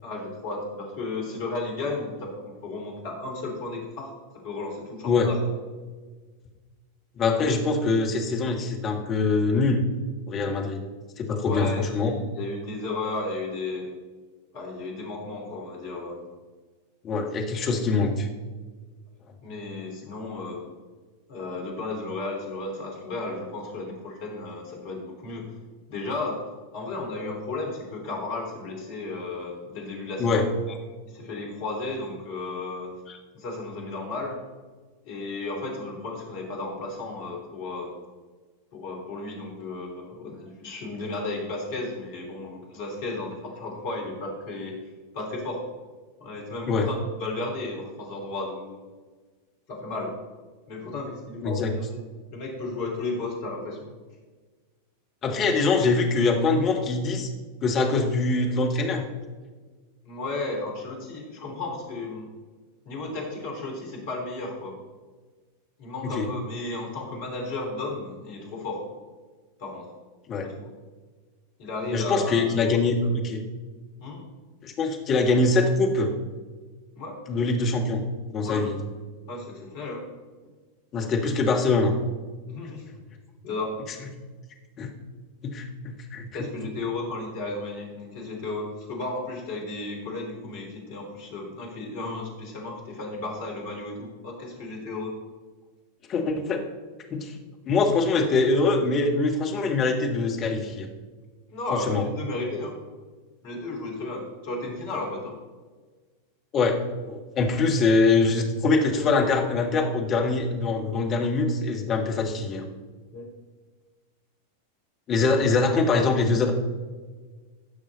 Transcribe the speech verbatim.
Ah, j'ai trop hâte. Parce que si le Real il gagne, ça peut- on peut remonter à un seul point d'écart, ça peut relancer tout le Ouais. championnat. Bah après, je pense que cette saison, c'était un peu nul au Real Madrid. C'était pas trop bien, Ouais, franchement. il y a eu des erreurs, il y a eu des, bah, il y a eu des manquements, quoi, on va dire. euh. Ouais, il y a quelque chose qui manque. Mais sinon, euh, euh, de base, le Real, c'est le Real, ça reste le Real. Je pense que l'année prochaine, euh, ça peut être beaucoup mieux. Déjà, en vrai, on a eu un problème, c'est que Carvajal s'est blessé euh, dès le début de la Ouais, saison. Il s'est fait les croisés, donc euh, ça, ça nous a mis dans le mal. Et en fait, le problème, c'est qu'on n'avait pas de remplaçant euh, pour, euh, pour, euh, pour lui. Donc, euh, on a dû se démerder avec Vasquez. Mais bon, Lucas Vasquez, en défenseur droit, il est pas très, pas très fort. On était même ouais, content de Valverde en défenseur droit. Donc, bon, ça fait mal. Mais pourtant, qu'est-ce qu'il est fort, le gars. exact. Le mec peut jouer à tous les postes, t'as l'impression. Après, il y a des gens, j'ai vu qu'il y a plein de monde qui disent que c'est à cause du, de l'entraîneur. Ouais, Ancelotti, je comprends parce que hum, niveau tactique, Ancelotti, c'est pas le meilleur, quoi. Il manque Ok, un peu. Mais en tant que manager d'homme, il est trop fort, par contre. je ouais. trouve. Il Mais arrive je pense à. qu'il a gagné, ok. Hmm. Je pense qu'il a gagné sept coupes Ouais, de Ligue de Champions dans sa ouais. vie. Ah, c'est exceptionnel, hein. Non, c'était plus que Barcelone, hein. C'est ça. Qu'est-ce que j'étais heureux quand l'Inter a gagné. Qu'est-ce que j'étais heureux. Parce que moi, en plus, j'étais avec des collègues, du coup, mais qui étaient en plus. euh, un, qui, un spécialement qui était fan du Barça et le Manu et tout. Oh, qu'est-ce que j'étais heureux. Moi, franchement, j'étais heureux, mais lui, franchement, il méritait de se qualifier. Non, mais les Franchement. deux méritaient, hein. Les deux jouaient très bien. Ça aurait été une finale, en fait, hein. Ouais. En plus, euh, j'ai trouvé que tu vois l'Inter, l'Inter au dernier, dans, dans le dernier minute, c'était un peu fatigué, hein. Les, a- les attaquants, par exemple, les deux, atta-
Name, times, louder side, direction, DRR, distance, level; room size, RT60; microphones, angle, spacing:
voice 1, 0.0-4.1 4.4-5.4 11.4-13.9 14.5-16.2 19.4-20.6 21.3-25.6 25.9-26.4 26.7-30.5 31.0-33.0 33.3-34.4 35.0-37.9 38.7-44.8 45.1-45.7 46.2-48.8 49.7-50.1 50.7-52.0 52.3-53.9 60.0-62.3 62.8-64.8 65.8-68.9 69.6-69.9 70.4-70.7 71.6-72.8 74.0-74.2 76.9-77.2 78.4-78.8 79.3-80.1 82.5-82.9 83.4-83.8 86.3-95.1 101.5-102.8 103.4-105.4 113.1-113.3, left 2 dB, 50° left, -1 dB, 3.2 m, -34 dB
voice 2, 7.2-9.8 10.3-10.8 11.2-12.1 17.0-18.3 30.2-30.4 46.7-46.9 51.4-51.7 55.2-57.3 57.6-59.0 66.1-66.3 70.3-70.4 71.9-73.4 74.6-76.1 77.3-78.0 78.3-78.7 80.9-81.9 84.8-84.9 85.4-86.3 96.1-96.6 97.1-97.3 97.7-100.9 101.7-102.0 106.5-106.8 107.0-112.6 115.1-116.5, left 3 dB, 30° left, 2 dB, 1.7 m, -23 dB
16.0 x 6.0 x 4.1 m, 1.4 s
figure-of-eight pair, 90°, 0 cm